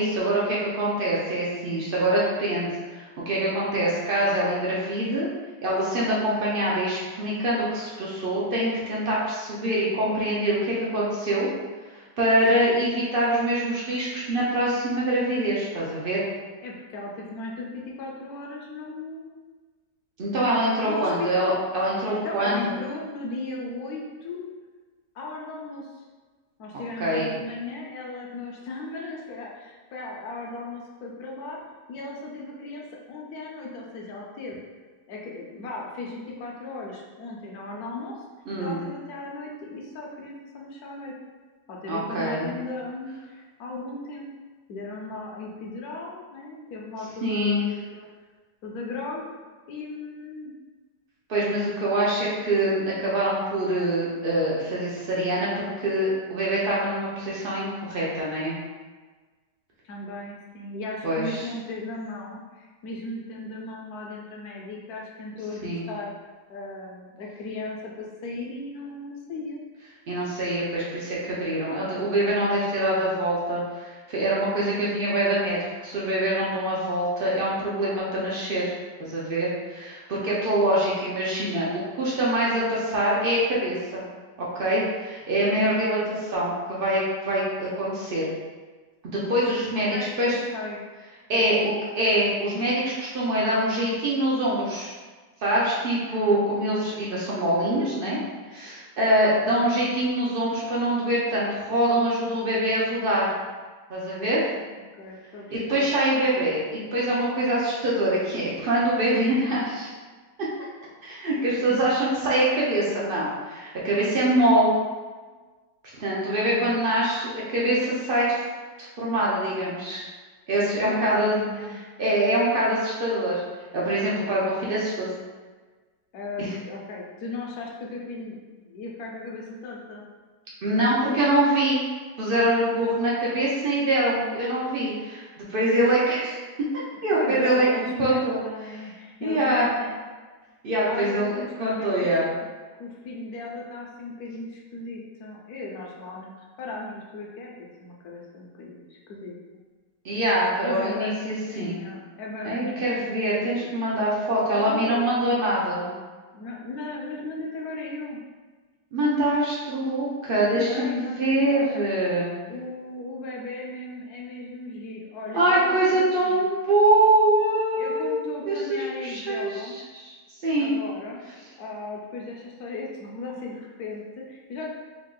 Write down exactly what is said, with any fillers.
Isso, agora o que é que acontece? É assim, isto agora depende. O que é que acontece? Caso ela engravide, ela sendo acompanhada e explicando o que se passou, tem que tentar perceber e compreender o que é que aconteceu para evitar os mesmos riscos na próxima gravidez, estás a ver? É porque ela teve mais do que vinte e quatro horas no Então ela entrou no quando? Ela, hospital. ela entrou Então ela quando? entrou no dia oito à hora do almoço. Nós Ok, estivemos lá de manhã, ela comeu as tâmaras, foi à, foi à à hora do almoço que foi para lá e ela só teve a criança ontem à noite, ou seja, ela teve, a cri- vá, fez vinte e quatro horas ontem na hora do almoço e ela hum, teve até à noite e só a criança só nasceu à noite. Ela teve ok, internada ainda hum, há algum tempo. E deram lá a epidural, né? Teve lá toda, sim. toda grog e hum, Pois, mas o que eu acho é que acabaram por eh, eh, fazer cesariana porque o bebê estava numa posição incorreta, né? também, sim. E acho que mesmo Pois, não tendo a mão, mesmo tendo a mão lá dentro a médica, acho que tentou sim. ajustar hum, a criança para sair e não, não saía. E não saía, pois por isso é que abriram. Ele- O bebê não deve ter dado a volta. Foi- Era uma coisa que eu tinha bué da medo, porque se os bebês não dão a volta, é um problema para nascer, estás a ver? Porque é pela lógica, imagina, o que custa mais a passar é a cabeça, ok? É a maior dilatação que vai, que vai acontecer. Depois os médicos, Pois, eu depois sei. é o que é, os médicos costumam é dar um jeitinho nos ombros, sabes? Tipo, como eles ainda são molinhos, né? Ah, dão um jeitinho nos ombros para não doer tanto. Rodam, ajudam o bebê a rodar. Estás a ver? Ok, estou a E depois perceber. sai o bebê. E depois há uma coisa assustadora que é quando o bebê nasce, que as pessoas acham que sai a cabeça. Não. A cabeça é mole. Portanto, o bebê quando nasce, a cabeça sai def- deformada, digamos. É, assu- é um bocado, Coitadinha. é, é um bocado assustador. Ah, por exemplo, para o meu filho assustou-se. Hum, ok, tu não achaste que o teu filho ia ficar com a cabeça torta? Não, porque eu não vi. Puseram-lhe o gorro na cabeça e deram-me. Eu não vi. Depois ele é que, ele, Pois depois ele é que me eles contou. mentem. Eles Yeah, mentem. yeah, Ai, depois ele é que pois também contou, disse yeah. que o filho dela está assim um bocadinho esquisito. E nós mal nem reparámos, mas estou aqui, é, tem assim uma cabeça um bocadinho esquisita. Yeah, para Mas o é bem início sim. fofinho, é bem Ai, quero bonitinho. ver, tens que me mandar foto. Ela a mim não me Vou, mandou nada. ma- ma- mas mandei-te agora eu. Mandaste, Luca, deixa-me Mandei, ver. mandei. O, o bebê é mesmo, é mesmo giro. Olha, eu Ai, estava a coisa tão assim. Eu, como boa! estou a Estas planear ir vê-lo bochechas. Sim. agora, ah, depois desta história toda, assim de repente, eu já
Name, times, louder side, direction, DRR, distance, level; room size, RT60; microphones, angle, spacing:
voice 1, 0.0-5.3 5.6-11.5 12.2-16.2 20.2-22.8 27.0-27.2 38.5-38.8 41.9-42.5 47.2-47.7 51.3-58.5 61.0-61.4 65.6-65.8 70.1-78.7 79.0-84.0 84.5-88.3 89.0-90.4 91.3-94.9 95.4-98.2 98.5-103.3 103.9-104.5 105.5-109.9 111.0-114.7 116.0-118.4 118.8-120.0 120.5-121.4 122.0-123.4 123.7-125.1 126.4-126.5 130.6-131.8 132.2-136.3 137.0-138.4 139.2-139.7 140.6-141.3 141.6-142.3 150.0-151.8 152.4-155.9 158.9-162.3 165.3-169.5 170.4-170.7, right 1 dB, 80° right, -6 dB, 0.4 m, -24 dB
voice 2, 16.6-19.5 20.8-21.6 22.1-24.5 25.1-26.0 26.6-31.6 31.9-34.6 35.1-38.2 38.6-41.1 41.7-44.3 44.7-48.1 48.6-49.2 49.7-50.5 59.8-66.1 66.5-69.6 86.0-86.2 89.7-90.8 91.3-91.6 104.6-104.7 105.0-105.9 111.7-111.9 116.5-116.8 120.8-121.8 126.1-130.1 130.7-131.2 137.1-139.9 140.8-142.1 142.8-146.3 146.6-149.3 150.6-153.2 153.6-153.7 154.6-155.3 156.3-158.2 160.4-161.8 162.5-166.4 167.8-169.8 170.6-171.2 171.6-174.7, left 2 dB, 70° left, -1 dB, 1.1 m, -36 dB
3.6 x 2.4 x 3.7 m, 1.4 s
omnidirectional pair, 1.9 m